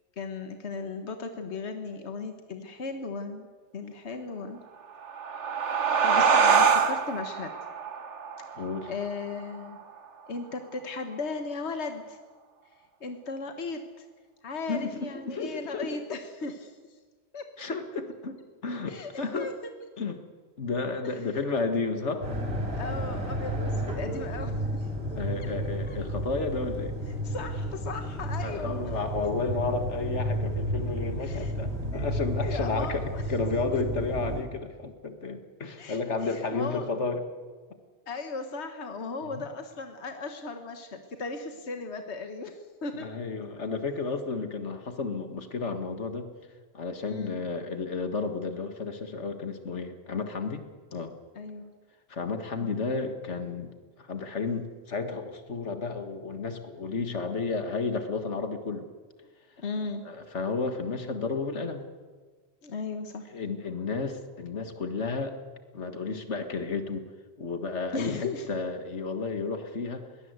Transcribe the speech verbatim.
كان كان البطل كان بيغني أغنية الحلوة الحلوة. طب استنى، أنا افتكرت مشهد. قولي. آه... انت بتتحداني يا ولد، انت لقيط، عارف يعني ايه لقيط؟ ده ده ده فيلم قديم صح؟ اه ابيض واسود قديم قوي. آه، آه، آه، الخطايا ده ولا ايه؟ صح صح ايوه. آه، والله ما اعرف اي حاجه في الفيلم غير المشهد ده، عشان عشان ع- اه ك- كانوا بيقعدوا يتريقوا عليه كده فكرت إيه؟ قال لك عبد ما الحليم في هو الخطايا. ايوه صح، وهو ده اصلا أ- اشهر مشهد في تاريخ السينما تقريبا. ايوه انا فاكر اصلا ان كان حصل م- مشكله على الموضوع ده، علشان مم. آه، ال- اللي ضربه ده اللي هو فتى الشاشه الاول كان اسمه ايه، عماد حمدي. اه. ايوه. فعماد حمدي ده كان عبد الحليم ساعتها اسطوره بقى، والناس ك- وليه شعبيه هايله في الوطن العربي كله. امم. فهو في المشهد ضربه بالقلم. ايوه صح. ال- الناس الناس كلها ما تقوليش بقى كرهته، وبقى اي حته ي- والله يروح فيها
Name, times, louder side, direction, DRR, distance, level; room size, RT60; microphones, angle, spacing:
voice 1, 0.2-3.5 3.7-4.6 6.0-7.5 8.4-8.6 8.9-9.8 10.3-12.2 13.0-14.0 14.4-17.0 17.3-17.4 18.9-19.1 19.3-19.5 21.0-21.1 22.8-24.9 25.9-26.0 27.2-28.9 29.2-29.3 31.2-31.5 31.9-32.1 32.4-33.2 33.7-33.8 35.8-36.9 38.1-43.1 47.1-47.4 51.3-51.7 52.6-52.8 59.6-60.1 62.6-63.3 67.9-68.5, left 4 dB, 75° left, 6 dB, 1.6 m, -36 dB
sound 1, 4.9-10.1, right 6 dB, 90° right, 1.6 m, -25 dB
voice 2, 8.6-8.9 14.7-16.0 17.6-19.5 20.0-20.2 20.6-22.3 25.2-26.9 28.4-37.2 39.2-39.4 43.0-46.3 46.7-50.7 50.9-51.1 52.1-53.7 54.0-58.9 60.1-61.9 63.3-65.4 65.7-67.1 67.4-70.1, left 4 dB, 90° left, 7 dB, 2.1 m, -32 dB
sound 2, 22.2-34.4, equal, 60° right, 3.8 m, -32 dB
22.0 x 18.5 x 8.1 m, 1.4 s
omnidirectional pair, 1.2 m